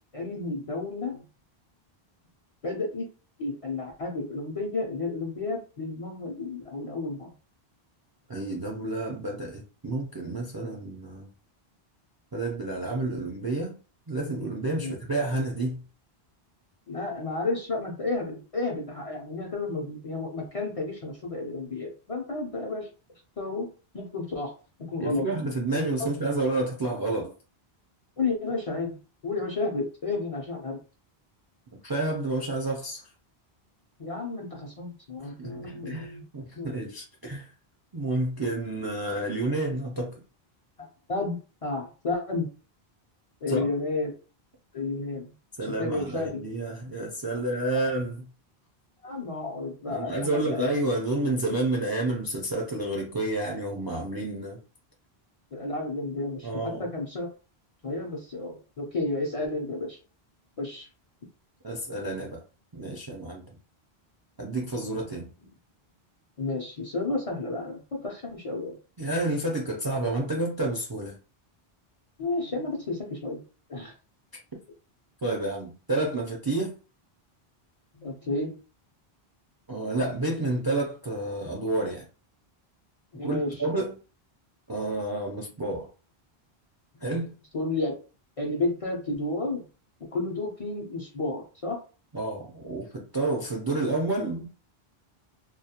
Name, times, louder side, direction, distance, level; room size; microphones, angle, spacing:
voice 1, 0.1-1.2 2.6-3.1 3.4-7.3 14.8-14.9 16.9-22.9 23.4-23.7 23.9-24.5 24.9-25.3 25.7-26.1 28.2-30.8 34.0-36.2 36.6-36.7 41.1-42.5 43.4-44.2 44.7-45.3 45.6-46.4 49.0-50.7 55.5-57.3 57.8-60.0 60.6-60.9 64.8-65.2 66.4-68.8 72.2-73.4 73.7-73.9 78.0-78.6 83.1-83.6 87.5-87.9 88.4-89.6 90.1-91.8, left 3 dB, 50° left, 0.4 m, -32 dB
voice 2, 8.3-11.3 12.3-13.8 14.1-15.8 25.0-27.3 31.8-33.0 35.4-37.5 37.9-40.2 43.5-43.7 45.6-48.3 49.9-54.6 56.4-56.8 61.6-62.4 62.7-63.5 64.4-65.3 69.0-71.2 75.2-76.7 79.7-82.0 83.2-83.9 84.7-85.9 87.0-87.3 92.1-94.5, right 2 dB, 40° right, 0.3 m, -30 dB
2.3 x 2.2 x 2.7 m
omnidirectional pair, 1.1 m